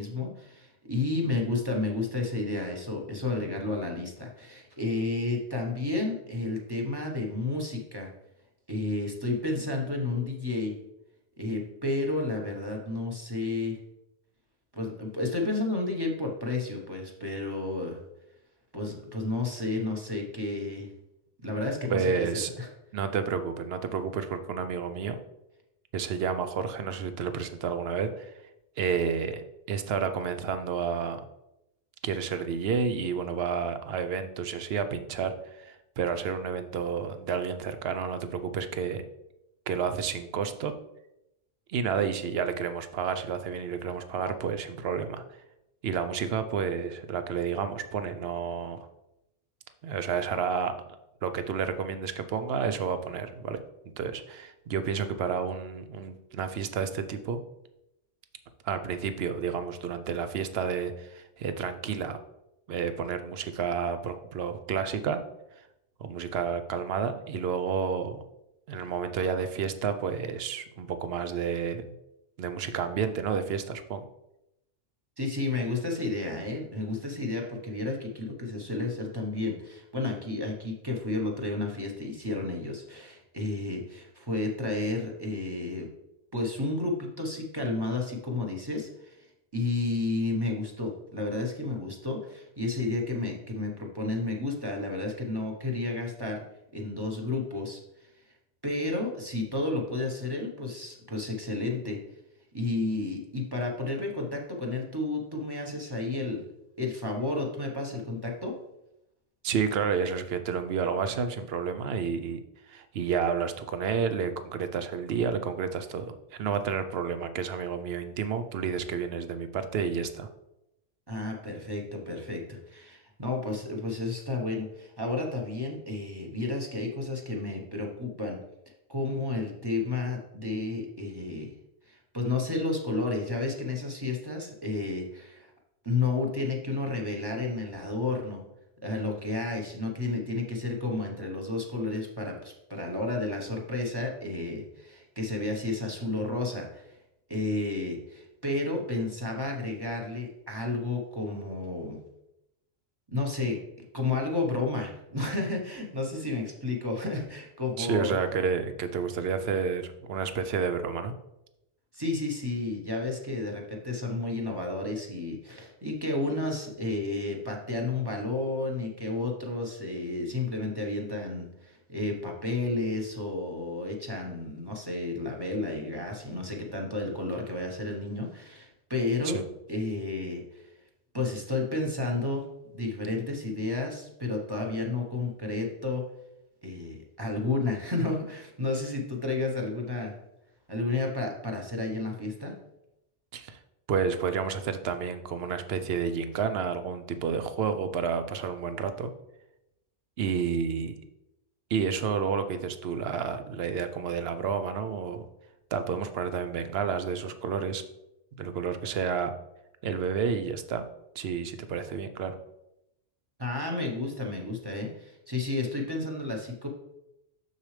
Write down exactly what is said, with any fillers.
mismo. Y me gusta, me gusta esa idea, eso, eso agregarlo a la lista. Eh, también el tema de música. Eh, estoy pensando en un D J, eh, pero la verdad no sé. Pues estoy pensando en un D J por precio, pues, pero pues, pues no sé, no sé qué. La verdad es que no sé qué hacer. Pues no te preocupes, no te preocupes porque un amigo mío, que se llama Jorge, no sé si te lo he presentado alguna vez, eh, está ahora comenzando a... quiere ser D J y bueno, va a eventos y así a pinchar, pero al ser un evento de alguien cercano, no te preocupes que, que lo hace sin costo. Y nada, y si ya le queremos pagar, si lo hace bien y le queremos pagar, pues sin problema. Y la música, pues la que le digamos pone, no... O sea, esa hará lo que tú le recomiendes que ponga, eso va a poner, ¿vale? Entonces, yo pienso que para un, un- una fiesta de este tipo, al principio, digamos, durante la fiesta de eh, tranquila, eh, poner música, por ejemplo, clásica o música calmada, y luego en el momento ya de fiesta, pues un poco más de, de música ambiente, ¿no? De fiesta, supongo. Sí, sí, me gusta esa idea, ¿eh? Me gusta esa idea porque vieras que aquí lo que se suele hacer también, bueno, aquí, aquí que fui el otro día a una fiesta, hicieron ellos, eh, fue traer, eh, pues un grupito así calmado, así como dices, y me gustó, la verdad es que me gustó, y esa idea que me, que me propones me gusta, la verdad es que no quería gastar en dos grupos, pero si todo lo puede hacer él, pues, pues excelente. Y, y para ponerme en contacto con él, tú, tú me haces ahí el, el favor o tú me pasas el contacto. Sí, claro, ya sabes que te lo envío al WhatsApp sin problema y, y ya hablas tú con él, le concretas el día, le concretas todo. Él no va a tener problema, que es amigo mío íntimo, tú le dices que vienes de mi parte y ya está. Ah, perfecto, perfecto. No, pues, pues eso está bueno. Ahora también eh, vieras que hay cosas que me preocupan, como el tema de, eh, pues no sé, los colores. Ya ves que en esas fiestas eh, no tiene que uno revelar en el adorno eh, lo que hay, sino que tiene, tiene que ser como entre los dos colores para, pues, para la hora de la sorpresa, eh, que se vea si es azul o rosa. Eh, pero pensaba agregarle algo como, no sé, como algo broma. No sé si me explico. Sí, o sea, Como, que, que te gustaría hacer una especie de broma, ¿no? sí, sí, sí, ya ves que de repente son muy innovadores y, y que unos eh, patean un balón y que otros eh, simplemente avientan eh, papeles o echan, no sé, la vela y gas y no sé qué tanto del color que vaya a hacer el niño. Sí. Pero eh, pues estoy pensando diferentes ideas, pero todavía no concreto eh, alguna, ¿no? No sé si tú traigas alguna, alguna idea para, para hacer ahí en la fiesta. Pues podríamos hacer también como una especie de gincana, algún tipo de juego para pasar un buen rato. Y, y eso luego lo que dices tú, la, la idea como de la broma, ¿no? O tal, podemos poner también bengalas de esos colores, del color que sea el bebé y ya está. Si, si te parece bien, claro. Ah, me gusta, me gusta, ¿eh? Sí, sí, estoy pensando en la psico.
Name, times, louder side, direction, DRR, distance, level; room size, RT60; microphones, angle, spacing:
voice 1, 0.0-8.1 8.7-10.8 11.4-13.8 14.7-18.0 18.7-20.9 21.4-22.3 22.6-22.7 75.2-85.9 86.3-89.1 89.5-96.4 96.7-97.8 98.6-102.0 102.5-106.4 106.8-108.5 121.1-128.4 128.9-131.5 131.9-135.5 135.8-138.4 138.8-147.0 147.3-152.0 153.1-153.6 153.9-158.2 161.9-179.4 179.7-180.7 181.1-182.4 182.7-186.0 186.6-190.1 190.7-192.5 213.4-216.7, left 2 dB, 20° right, 0 dB, 1.0 m, -31 dB
voice 2, 21.9-22.5 22.9-25.2 25.9-28.3 28.8-31.2 32.0-39.0 39.7-40.7 41.7-45.2 45.8-48.8 49.8-50.7 51.2-53.6 54.0-57.4 58.6-62.2 62.7-65.2 66.0-68.2 68.7-72.0 72.4-74.0 109.4-112.4 112.7-120.3 157.8-161.1 179.2-179.4 193.3-193.6 193.9-199.1 200.2-201.0 201.7-205.3 205.7-207.8 208.3-209.3 209.8-210.9 211.2-212.4, right 6 dB, 65° right, 10 dB, 0.8 m, -30 dB
6.5 x 6.4 x 3.3 m, 0.87 s
omnidirectional pair, 1.2 m